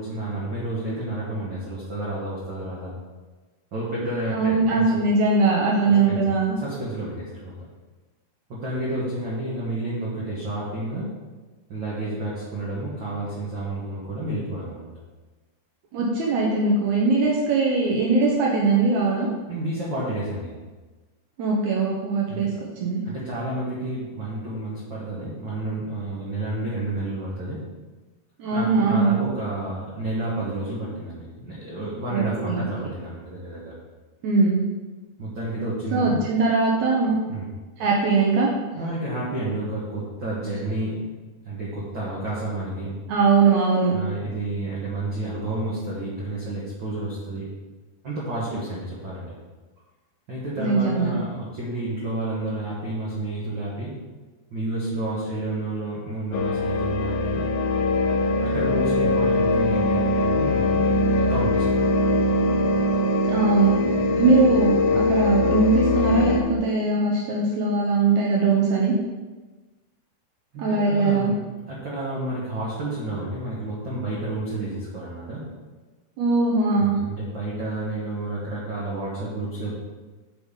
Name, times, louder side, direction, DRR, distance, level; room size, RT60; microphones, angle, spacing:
voice 1, 0.0-2.9 3.7-5.0 6.1-6.2 6.6-7.5 8.5-11.1 11.7-14.9 19.5-20.5 22.3-22.5 23.0-27.7 28.5-33.7 35.2-36.2 37.3-37.5 38.7-41.1 41.4-42.9 43.9-47.5 48.0-49.3 50.3-53.9 54.5-57.4 58.4-61.9 64.9-65.0 70.5-71.4 71.7-75.4 76.8-79.7, right 2 dB, 60° right, -7 dB, 1.2 m, -30 dB
voice 2, 4.3-6.6 15.9-19.3 21.4-22.5 22.8-23.0 28.4-29.1 32.1-32.6 34.2-34.6 35.9-37.2 37.8-38.5 43.1-43.9 50.6-51.2 63.2-68.9 70.6-71.3 76.2-77.0, right 3 dB, 80° right, -3 dB, 1.6 m, -21 dB
sound 1, 56.3-66.4, left 2 dB, 80° left, 2.0 m, -22 dB
6.9 x 5.1 x 5.6 m, 1.3 s
omnidirectional pair, 4.7 m